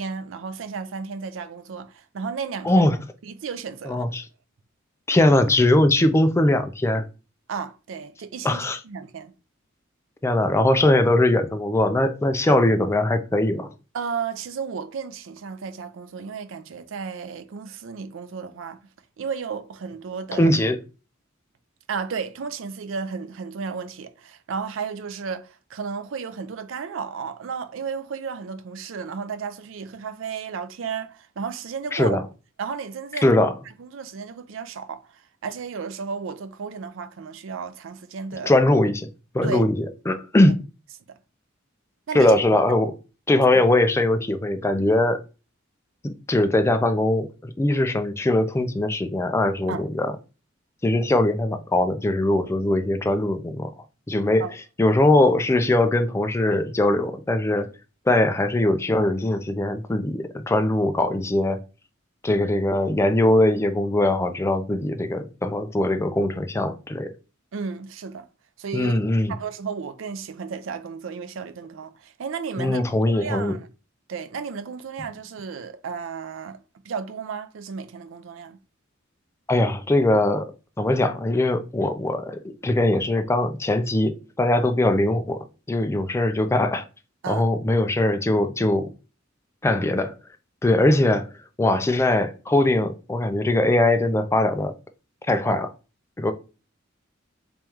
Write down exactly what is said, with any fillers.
天，然后剩下三天在家工作，然后那两天哦可以自由选择。哦，天呐，只用去公司两天，啊，对，就一星期去两天。天呐，然后剩下都是远程工作，那那效率怎么样？还可以吧？呃，其实我更倾向在家工作，因为感觉在公司里工作的话，因为有很多的。通勤，啊，对，通勤是一个很很重要的问题，然后还有就是可能会有很多的干扰，那因为会遇到很多同事，然后大家出去喝咖啡聊天，然后时间就过了，是的，然后你真正是的，工作的时间就会比较少，而且有的时候我做 coding 的话，可能需要长时间的。专注一些，专注对，一些。是的。那你是的，是的，哎，我这方面我也深有体会，感觉就是在家办公，一是省去了通勤的时间，二是这嗯个其实效率还蛮高的。就是如果说做一些专注的工作的话，就没嗯有时候是需要跟同事交流，但是在还是有需要有一定的时间自己专注搞一些这个这个研究的一些工作也好，知道自己这个怎么做这个工程项目之类的。嗯，是的，所以大嗯多时候我更喜欢在家工作，因为效率更高。哎，那你们的嗯嗯，工作同意同意。量，对，那你们的工作量就是呃比较多吗？就是每天的工作量？哎呀，这个怎么讲呢？因为我我这边也是刚前期，大家都比较灵活，就有事儿就干，然嗯后没有事儿就就干别的。对，而且哇，现在 coding 我感觉这个 A I 真的发展的太快了。这个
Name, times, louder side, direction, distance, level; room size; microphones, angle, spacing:
voice 1, 0.0-2.8 3.2-4.0 7.5-9.3 12.5-12.6 13.9-18.8 19.2-20.5 21.9-32.2 32.6-33.3 33.8-38.5 39.4-39.6 41.1-41.2 42.1-42.3 43.5-43.6 49.7-49.8 54.4-54.5 67.5-68.3 68.6-69.0 69.3-72.8 73.1-73.7 74.1-78.6 87.2-87.5, right 5 dB, 70° right, 0.4 m, -33 dB
voice 2, 2.6-3.0 3.9-4.2 5.1-7.1 8.4-8.8 10.2-13.7 20.4-20.8 31.9-32.2 33.2-33.5 38.5-39.1 39.3-39.8 40.1-40.6 42.1-43.0 43.3-45.2 46.3-50.1 50.8-53.7 54.1-54.5 54.8-57.7 58.1-61.6 62.2-67.1 68.7-69.3 72.6-73.6 79.5-86.8 87.3-88.9 89.6-90.1 90.6-91.3 91.6-94.8 95.3-95.7 96.2-96.3, left 1 dB, 15° left, 0.3 m, -21 dB
3.0 x 3.0 x 3.5 m
head